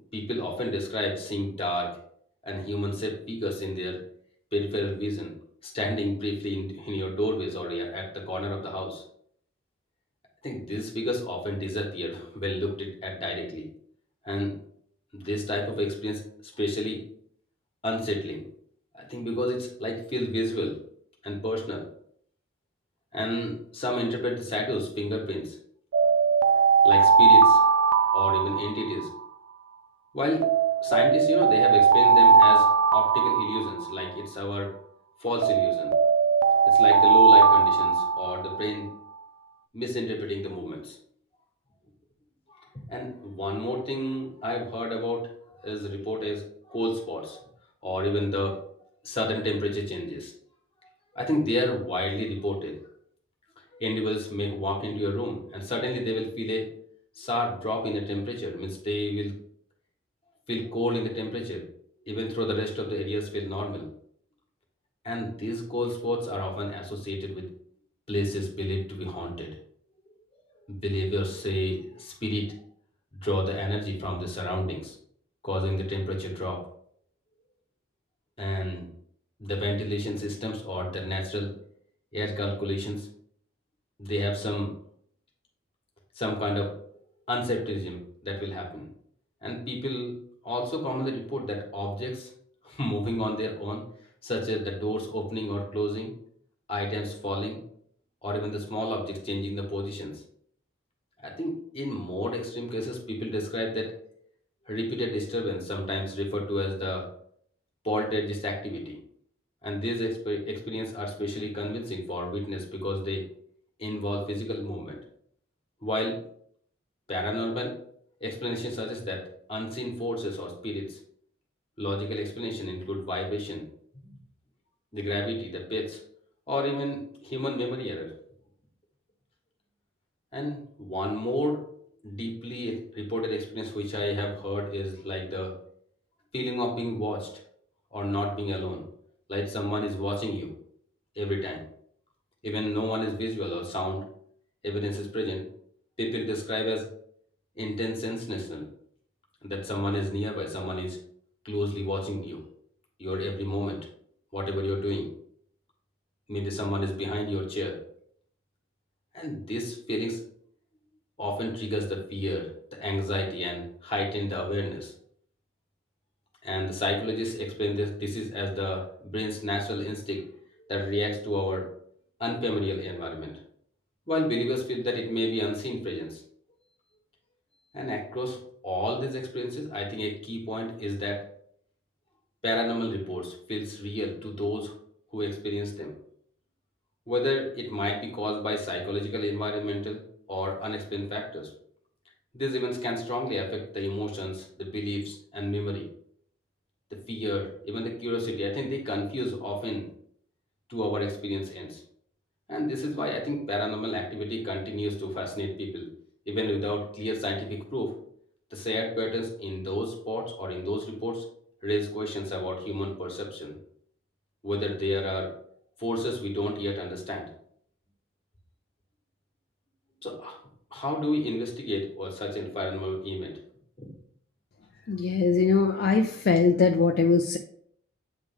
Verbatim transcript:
People often describe seeing dark and human shaped figures in their peripheral vision, standing briefly in, in your doorways or yeah, at the corner of the house. I think these figures often disappear when looked at directly, and this type of experience, especially unsettling. I think because it's like feel visual and personal, and some interpret the shadows, fingerprints, like spirits or even entities. While scientists, you know, they have explained them as optical illusions, like it's our false illusion. It's like the low light conditions or the brain misinterpreting the movements. And one more thing I've heard about is report is cold spots or even the sudden temperature changes. I think they are widely reported. Individuals may walk into your room and suddenly they will feel a sharp drop in the temperature, means they will feel cold in the temperature, even though the rest of the areas feel normal. And these cold spots are often associated with places believed to be haunted. Believers say spirit draw the energy from the surroundings, causing the temperature drop. And the ventilation systems or the natural air calculations, they have some some kind of unsepticism that will happen. And people also commonly report that objects moving on their own, such as the doors opening or closing, items falling, or even the small objects changing the positions. I think in more extreme cases, people describe that repeated disturbance, sometimes referred to as the poltergeist activity. And these exper- experiences are especially convincing for witness because they involve physical movement. While paranormal explanation suggests that unseen forces or spirits, logical explanation include vibration, the gravity, the pits, or even human memory error. And one more deeply reported experience which I have heard is like the feeling of being watched or not being alone, like someone is watching you every time. Even no one is visual or sound evidence is present, people describe as intense sensational that someone is nearby, someone is closely watching you, your every moment, whatever you're doing. Maybe someone is behind your chair. And these feelings often triggers the fear, the anxiety, and heighten the awareness. And the psychologists explain this, this is as the brain's natural instinct that reacts to our unfamiliar environment, while believers feel that it may be unseen presence. And across all these experiences, I think a key point is that paranormal reports feels real to those who experience them, whether it might be caused by psychological, environmental, or unexplained factors. These events can strongly affect the emotions, the beliefs, and memory, the fear, even the curiosity. I think they confuse often to our experience ends. And this is why I think paranormal activity continues to fascinate people, even without clear scientific proof. The shared patterns in those spots or in those reports raise questions about human perception, whether there are forces we don't yet understand. So, how do we investigate or such a paranormal event? Yes, you know, I felt that what I was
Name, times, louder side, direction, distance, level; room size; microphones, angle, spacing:
voice 1, 0.1-2.0 2.4-4.0 4.5-5.3 5.6-9.0 10.4-13.6 14.2-14.6 15.1-16.2 16.6-17.0 17.8-18.4 18.9-20.8 21.2-21.8 23.1-25.6 26.8-27.6 28.1-29.1 30.1-30.5 30.8-34.7 35.2-35.9 36.6-38.9 39.7-41.0 42.5-42.6 42.9-47.4 47.8-48.6 49.0-50.3 51.1-52.8 53.8-56.7 57.2-59.3 60.5-61.6 62.0-63.9 65.0-67.4 68.1-69.5 70.1-70.2 70.7-72.6 73.2-74.9 75.4-76.6 78.4-78.9 79.4-81.5 82.1-83.1 84.0-84.7 86.2-86.7 87.3-88.9 89.4-90.1 90.4-92.3 92.6-93.8 94.2-96.1 96.7-97.6 98.2-100.1 101.2-103.9 104.7-107.0 107.8-109.0 109.6-113.2 113.8-115.0 115.8-116.2 117.1-117.7 118.2-119.2 119.5-121.0 121.8-123.6 123.9-124.2 124.9-126.0 126.5-128.1 130.3-131.6 132.0-135.5 136.3-137.3 137.9-138.8 139.3-140.5 141.1-141.6 142.4-144.0 144.6-145.4 146.0-146.9 147.5-148.7 149.4-151.0 151.4-152.4 153.0-153.8 154.3-155.1 156.3-157.8 159.1-160.2 161.2-164.9 166.4-170.2 170.7-171.7 172.2-173.4 174.1-176.2 177.7-181.2 182.4-184.7 185.1-185.9 187.1-190.0 190.3-191.5 192.3-195.9 197.1-199.8 200.7-201.8 202.5-205.9 206.3-207.9 208.5-211.2 211.6-213.5 214.4-215.3 215.8-217.3 220.0-220.4 220.7-223.3 223.8-223.9, left 1 dB, 30° left, 1.4 m, -31 dB
Alarm, 25.9-29.2 30.4-34.2 35.4-38.7, right 5 dB, 80° right, 0.3 m, -19 dB
voice 2, 224.9-227.4, left 4 dB, 50° left, 0.4 m, -22 dB
8.3 x 3.4 x 3.6 m
head